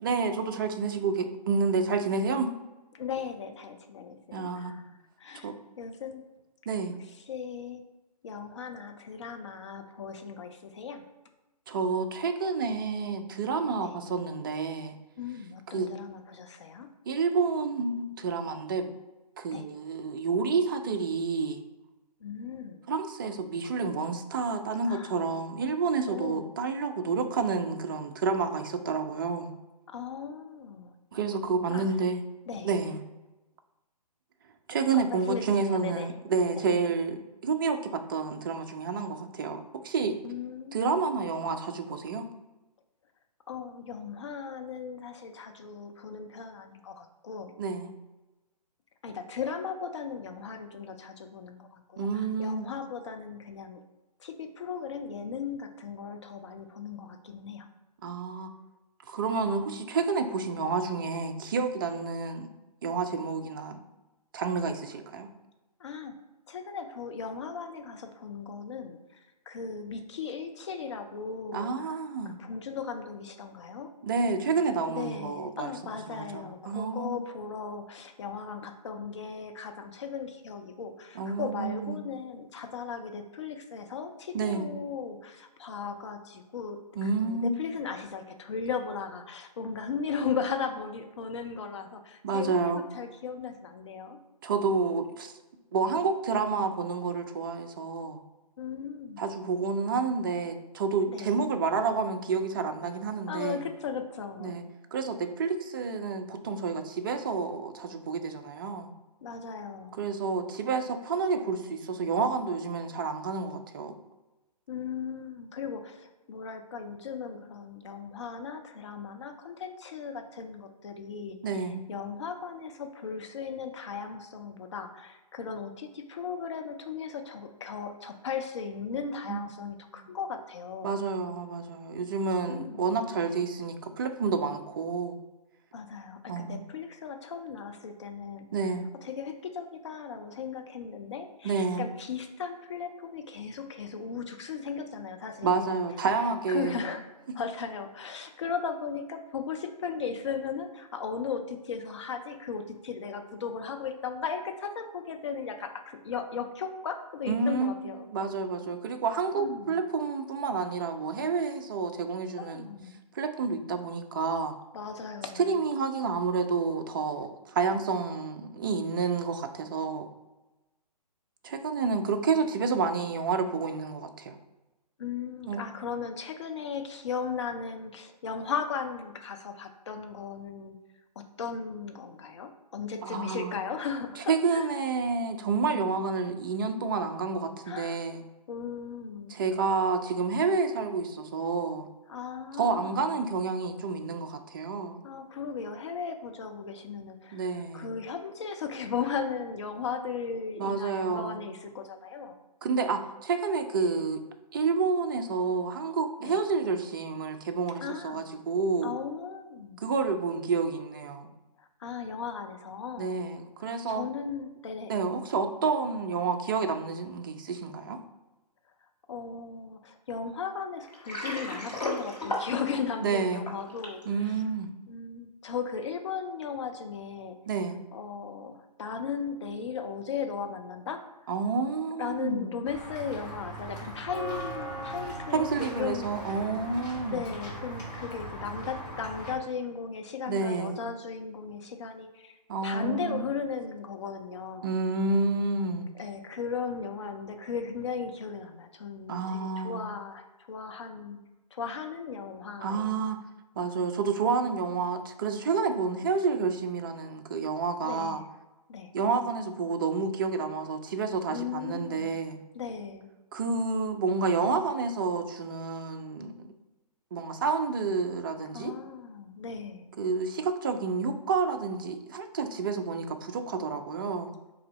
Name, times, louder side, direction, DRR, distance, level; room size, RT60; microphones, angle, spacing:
voice 1, 0.0-2.5 4.3-4.7 5.4-5.5 6.7-7.0 11.7-15.0 15.7-15.9 17.1-18.9 19.4-21.6 22.9-29.5 31.1-32.2 32.6-33.0 34.7-40.2 40.7-42.2 47.6-47.9 52.0-52.7 58.0-58.5 59.1-62.5 62.8-63.8 64.3-65.3 71.5-72.4 74.0-77.2 81.1-82.0 84.3-84.7 87.0-87.7 92.2-92.8 94.4-95.3 95.7-98.2 99.2-103.6 104.4-104.6 104.9-108.9 110.0-113.9 121.4-121.8 129.3-129.4 129.8-130.1 130.8-135.2 136.3-136.6 138.5-138.9 141.4-141.9 145.4-146.8 157.3-157.7 158.0-162.7 163.1-164.6 165.4-170.1 171.4-174.4 175.5-175.6 183.0-183.6 184.3-188.2 189.3-191.9 192.6-195.0 197.3-197.9 200.6-201.4 202.6-204.2 204.5-208.9 209.8-211.3 213.0-214.1 214.9-218.0 223.0-223.4 224.1-224.7 227.5-227.8 231.3-232.5 235.3-237.3 240.3-240.8 242.5-243.2 244.6-245.9 249.1-249.8 252.6-253.2 253.6-258.2 258.9-262.4 263.3-266.3 267.1-268.7 270.0-274.3, right 4 dB, 35° right, 6 dB, 0.4 m, -29 dB
voice 2, 2.9-5.5 5.8-6.2 7.3-7.8 8.2-11.0 13.7-13.9 15.2-16.9 19.5-19.6 22.2-22.9 24.9-25.1 26.1-26.5 29.9-30.9 31.7-31.8 32.5-32.7 34.9-36.1 36.5-36.6 40.2-40.8 43.5-47.5 49.0-53.8 54.2-57.7 65.8-66.1 66.5-69.0 69.5-72.0 72.4-73.9 74.9-94.2 98.6-99.3 101.1-101.4 103.3-104.5 109.2-110.0 114.7-130.9 132.5-132.9 135.7-138.5 139.0-145.8 146.5-147.0 147.3-158.1 159.3-159.8 162.4-163.0 164.7-165.4 175.0-180.8 181.2-184.7 187.7-188.0 188.5-189.4 192.1-193.1 195.0-197.4 197.7-202.4 206.2-206.4 207.8-208.2 208.8-209.8 211.8-213.2 213.6-214.9 219.1-224.3 224.9-227.4 227.9-231.0 232.0-236.1 237.0-242.3 242.6-244.7 246.0-251.2 251.5-253.0 257.8-258.3 258.7-258.9 261.3-262.1 262.5-263.1 268.5-269.9, left 6 dB, 45° left, 5 dB, 0.5 m, -37 dB
Water, 220.9-224.0, left 1 dB, 75° left, 1.5 m, -34 dB
Walk footsteps / Bell, 232.6-239.3, right 1 dB, 15° left, 1.4 m, -39 dB
3.7 x 2.7 x 4.2 m, 1.1 s
figure-of-eight pair, 135°, 21 cm